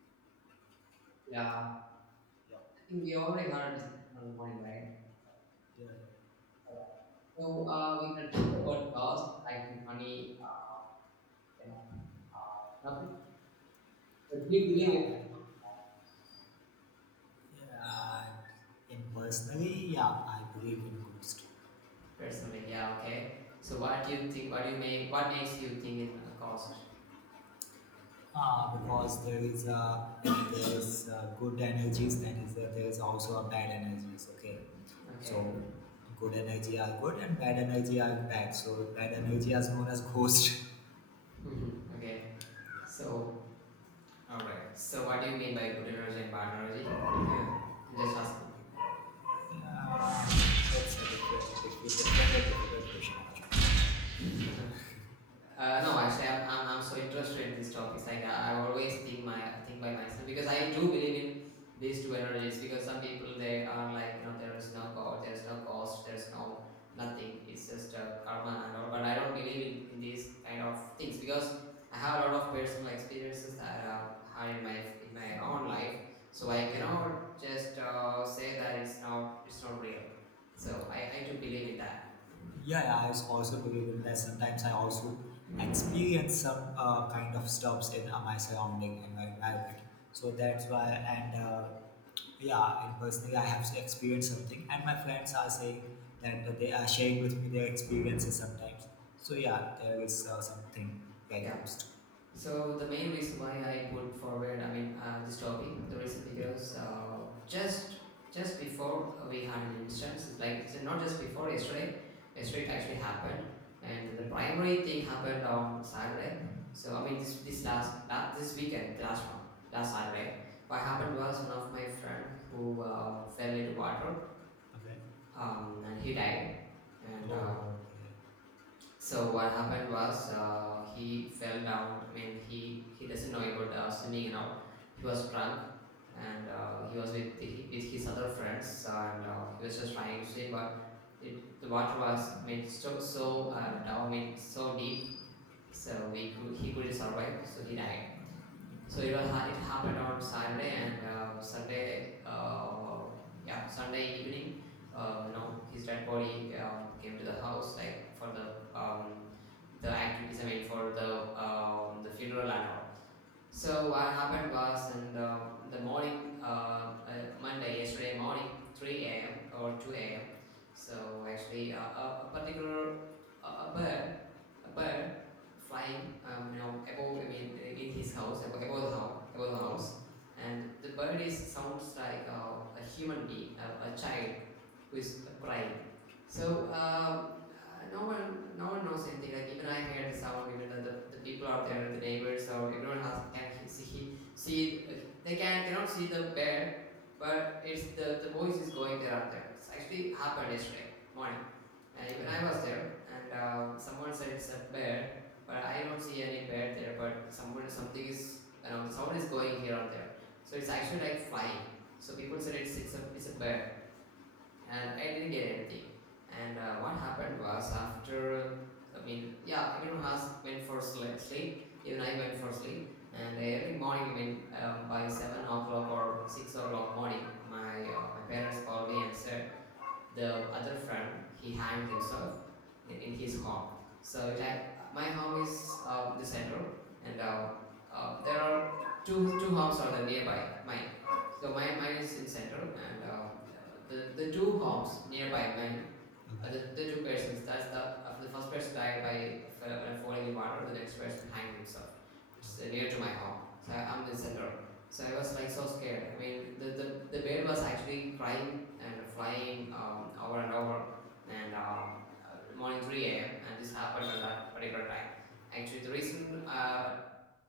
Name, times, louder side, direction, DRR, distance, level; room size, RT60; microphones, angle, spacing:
voice 1, 1.3-1.8 2.9-3.8 4.1-4.8 6.6-6.8 7.3-10.8 11.6-11.8 12.3-12.9 14.3-15.0 15.6-15.7 22.2-23.2 23.6-26.8 28.7-29.1 31.8-32.2 34.5-35.7 39.1-39.5 41.3-42.2 42.9-43.3 44.2-47.5 47.9-48.5 52.9-53.0 54.1-54.8 55.4-61.3 61.7-66.5 66.9-71.5 71.9-80.0 80.5-81.9 82.3-82.5 85.5-86.1 97.8-98.3 101.4-101.6 102.3-108.0 108.3-113.4 113.8-116.3 116.7-119.4 119.7-120.3 120.7-124.2 124.8-125.1 125.3-126.4 127.0-127.5 129.0-135.6 136.1-140.7 141.2-141.3 141.6-144.9 145.7-148.0 148.3-148.4 148.8-154.5 154.9-159.2 159.8-162.8 163.5-172.9 173.4-174.1 174.6-175.1 175.7-179.9 180.3-184.3 184.9-185.1 185.4-185.7 186.3-196.7 197.1-200.8 201.1-201.4 201.9-205.1 205.5-211.6 212.0-213.6 214.6-215.8 216.3-218.5 218.9-221.4 221.8-222.8 223.1-229.4 230.1-232.3 232.8-233.6 234.0-236.7 237.0-237.5 237.8-238.6 239.0-241.1 241.4-245.8 246.3-252.2 252.4-253.3 253.6-254.5 254.9-260.8 261.2-265.0 265.5-266.9, right 1 dB, 25° right, -7 dB, 1.3 m, -38 dB
voice 2, 14.8-15.1 17.7-18.2 18.9-20.8 28.3-30.0 30.2-34.2 34.4-34.5 35.3-35.6 36.2-40.5 42.7-42.8 46.8-47.7 48.0-48.2 48.8-49.0 49.3-53.3 76.7-76.9 82.7-85.1 85.6-85.7 85.9-89.6 90.2-91.7 92.4-94.4 94.7-95.8 96.2-98.7 99.3-100.4 100.8-100.9 101.3-101.4 121.0-121.1 127.3-127.5 142.4-142.5 143.6-143.8 144.9-145.0 150.7-150.9 225.8-226.1 226.6-226.7 227.9-228.0 228.4-228.5 228.9-229.1 229.8-229.9 231.9-232.2 235.3-235.8 238.2-239.0 239.2-239.5 241.1-241.3 264.0-264.3, left 5 dB, 85° left, 7 dB, 0.3 m, -35 dB
sound 1, 50.0-53.0 53.3-54.6, right 2 dB, 90° right, 0.4 m, -30 dB
3.8 x 2.0 x 3.1 m, 1.0 s
head